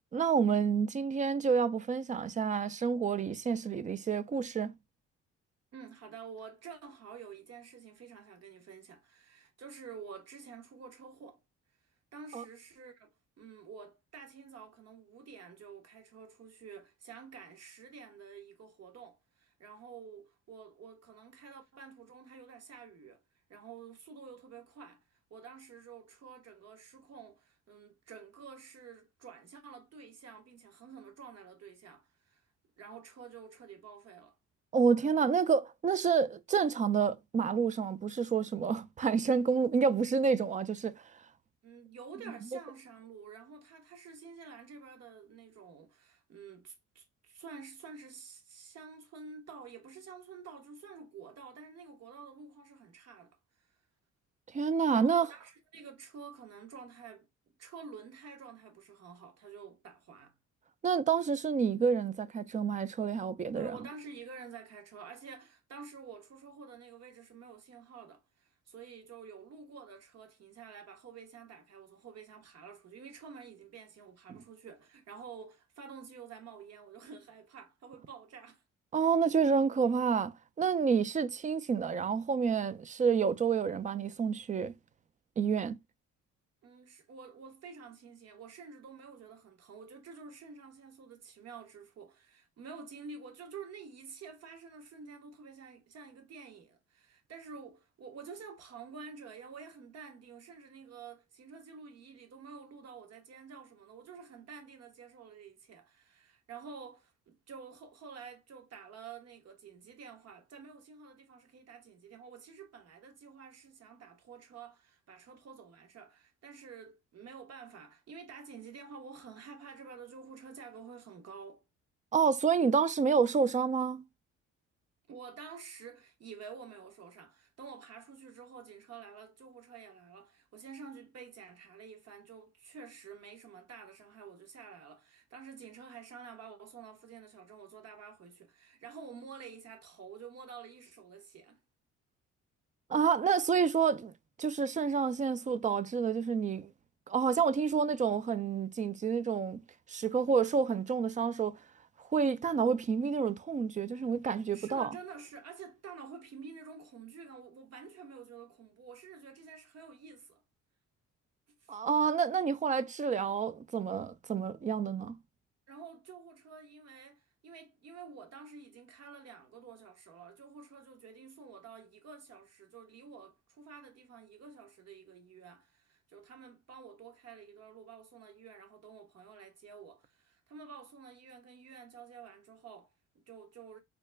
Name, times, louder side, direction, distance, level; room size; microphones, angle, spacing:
voice 1, 0.1-4.7 12.3-12.4 34.7-41.0 54.5-55.3 60.8-63.7 78.9-84.7 85.4-85.8 122.1-124.0 142.9-144.1 144.4-146.7 147.1-149.6 149.9-151.6 152.1-154.9 161.7-165.1, right 6 dB, 25° right, 0.3 m, -29 dB
voice 2, 5.7-11.4 12.1-23.2 23.5-32.5 32.8-34.4 41.6-53.8 54.9-57.3 57.6-60.3 63.5-78.6 86.6-121.6 125.1-141.6 153.9-154.1 154.5-160.4 161.5-161.8 165.7-183.8, right 6 dB, 55° right, 1.1 m, -50 dB
3.9 x 2.1 x 3.3 m
cardioid pair, 90°, 30 cm